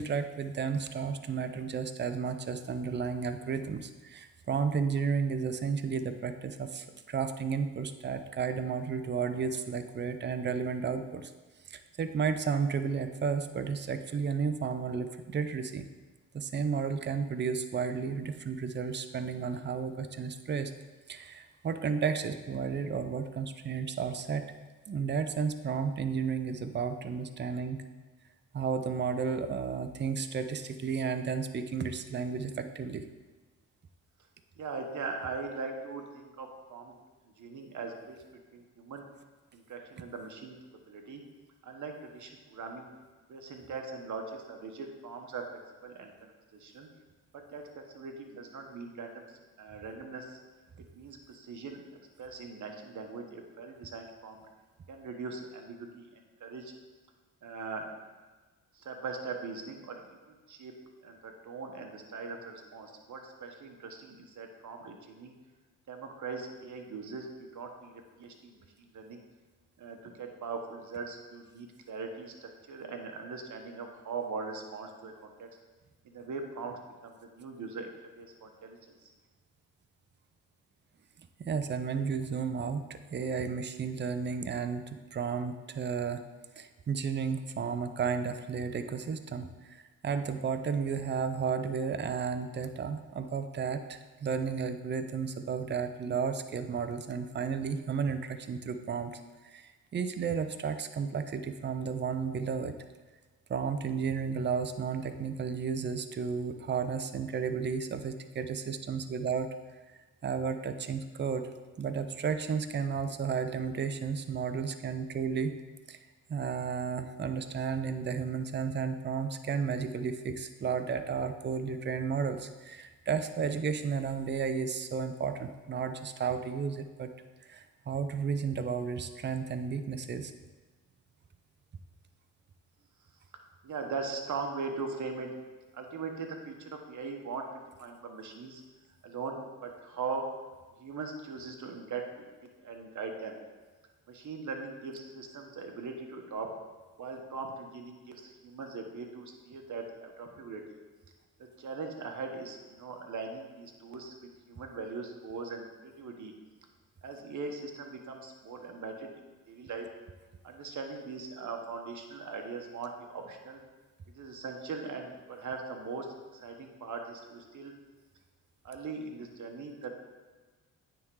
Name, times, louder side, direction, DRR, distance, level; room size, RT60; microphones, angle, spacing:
voice 1, 0.0-11.3 11.7-15.9 16.3-20.7 21.1-24.5 24.9-27.8 28.5-33.1 81.4-86.2 86.6-99.1 99.4-102.7 103.5-109.5 110.2-111.5 111.8-115.6 115.9-116.0 116.3-127.1 127.5-130.3, right 6 dB, 30° right, 9 dB, 0.6 m, -33 dB
voice 2, 34.6-36.9 37.4-38.2 38.5-39.0 39.5-40.6 40.9-41.2 41.6-42.9 43.3-46.9 47.3-49.2 49.6-50.4 50.9-51.8 52.2-54.4 54.9-56.7 57.4-57.9 58.7-60.2 60.5-60.7 61.0-65.3 65.9-67.3 67.5-69.2 69.8-75.5 76.0-79.1 133.6-135.3 135.7-138.6 139.0-140.2 140.8-142.2 142.6-143.4 144.1-146.5 147.0-150.8 151.6-154.1 154.5-156.3 157.0-159.9 160.4-163.6 164.1-167.7 168.6-169.9, right 4 dB, 55° right, 3 dB, 1.2 m, -40 dB
9.1 x 3.7 x 4.8 m, 1.3 s
supercardioid pair, 65°, 35 cm